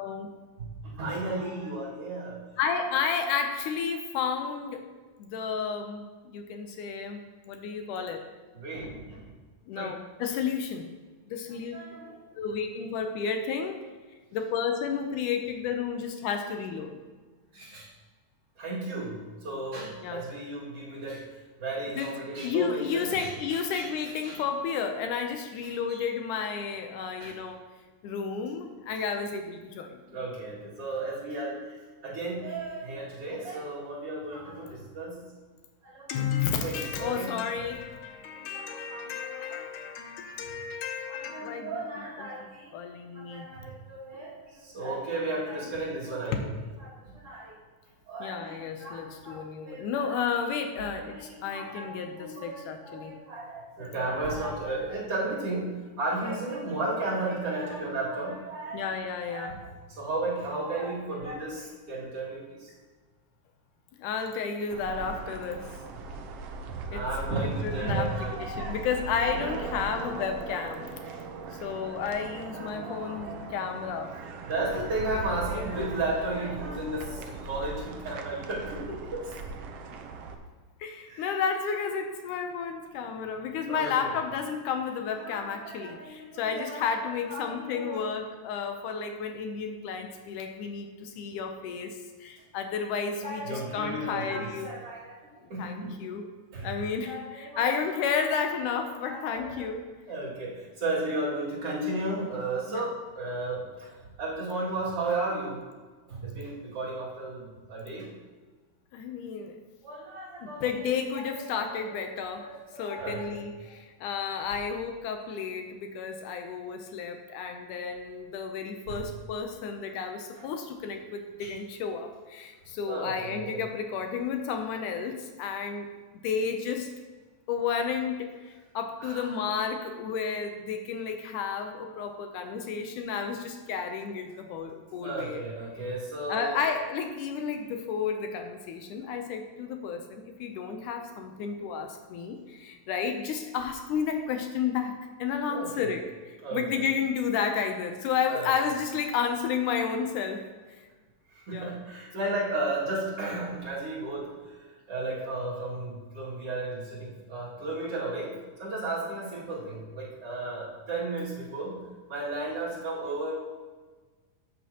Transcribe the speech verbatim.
Finally, you are here. I I actually found the, you can say, what do you call it? Wait, wait. No, the solution. The solution to the waiting for peer thing. The person who created the room just has to reload. Thank you. So, Yeah. as we you give me that very This, informative you you information. said you said waiting for peer, and I just reloaded my uh, you know room, and I was able to join. Okay, okay. So, as we are again here today, so what we are going to do discuss. Wait, Oh, sorry. sorry. Why do people keep calling me? So, okay, we have to disconnect this one, I think. Yeah, I guess let's do a new one. No, uh, wait. Uh, it's I can get this fixed actually. The camera is not. Uh, eh, tell me, thing. Are you using a mobile camera to connect to your laptop? Yeah, yeah, yeah. So how I, how can we could do this? Can you tell me, please? I'll tell you that after this. It's I'm going it's with an the. application because I don't have a webcam, so I use my phone camera. That's the thing I'm asking. Which laptop you use in this college camera? No, that's because it's my phone's camera. Because my laptop doesn't come with a webcam actually, so I just had to make something work uh, for like when Indian clients be like, we need to see your face, otherwise we just Your can't beautiful hire you. face. Thank you. I mean, I don't hear that enough, but thank you. Okay, so as we are going to continue, uh, Yeah. so uh, I just want to ask, how are you? It's been recording after a day. I mean, the day could have started better, certainly. Uh, I woke up late because I overslept, and then the very first person that I was supposed to connect with didn't show up. So I ended up Okay. recording with someone else, and they just weren't up to the mark where they can like have a proper conversation. I was just carrying it the whole whole way. Okay, okay. Uh, So I like even like before the conversation, I said to the person, if you don't have something to ask me, right, just ask me that question back and I'll answer okay, it. But they okay. didn't do that either. So I, I was just like answering my own self. Yeah. So I like uh, just as we both uh, like uh, from kilo- we are sitting uh, kilometer away. So I'm just asking a simple thing. Like uh, ten minutes before my landlords come over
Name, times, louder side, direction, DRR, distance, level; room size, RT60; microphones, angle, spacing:
voice 1, 0.0-0.4 2.6-4.9 5.2-7.2 7.5-8.2 9.7-10.9 11.3-11.8 12.4-13.8 14.3-17.0 20.0-20.3 22.0-27.6 28.0-30.3 36.1-41.9 42.2-43.5 48.2-53.1 58.7-59.6 64.0-65.8 66.9-67.1 67.4-70.9 71.5-74.2 75.0-75.2 75.6-76.1 77.5-77.6 80.8-94.7 95.6-96.3 96.6-99.9 102.7-102.9 108.9-109.6 110.4-112.5 112.8-125.9 126.2-126.9 127.5-135.4 135.7-135.8 136.3-150.8 151.5-151.8, left 6 dB, 75° left, 6 dB, 2.2 m, -32 dB
voice 2, 0.6-2.5 8.5-9.2 9.7-9.9 11.7-12.2 17.5-17.9 18.6-21.3 21.6-24.4 25.6-26.0 27.2-27.4 30.1-35.2 35.8-36.1 36.6-37.3 38.3-39.6 41.1-42.8 43.1-46.5 46.8-47.5 48.1-50.1 50.7-58.9 59.2-62.7 66.9-68.8 69.4-70.6 72.4-73.4 74.4-79.3 81.0-81.3 83.7-84.1 85.2-88.0 93.2-96.0 96.5-96.7 97.1-98.5 99.0-99.7 100.1-105.6 106.1-108.1 109.8-110.7 111.1-111.3 111.6-111.7 112.4-113.7 118.9-119.0 120.4-120.5 121.4-121.5 122.9-123.7 129.0-129.4 135.0-136.6 145.5-145.9 146.4-146.8 148.3-148.5 151.3-158.3 158.6-161.8 162.1-163.3, right 2 dB, 50° right, -7 dB, 3.2 m, -34 dB
sound 1, 64.7-80.3, right 3 dB, 75° right, 1.4 m, -39 dB
13.5 x 8.3 x 2.9 m, 1.3 s
omnidirectional pair, 3.7 m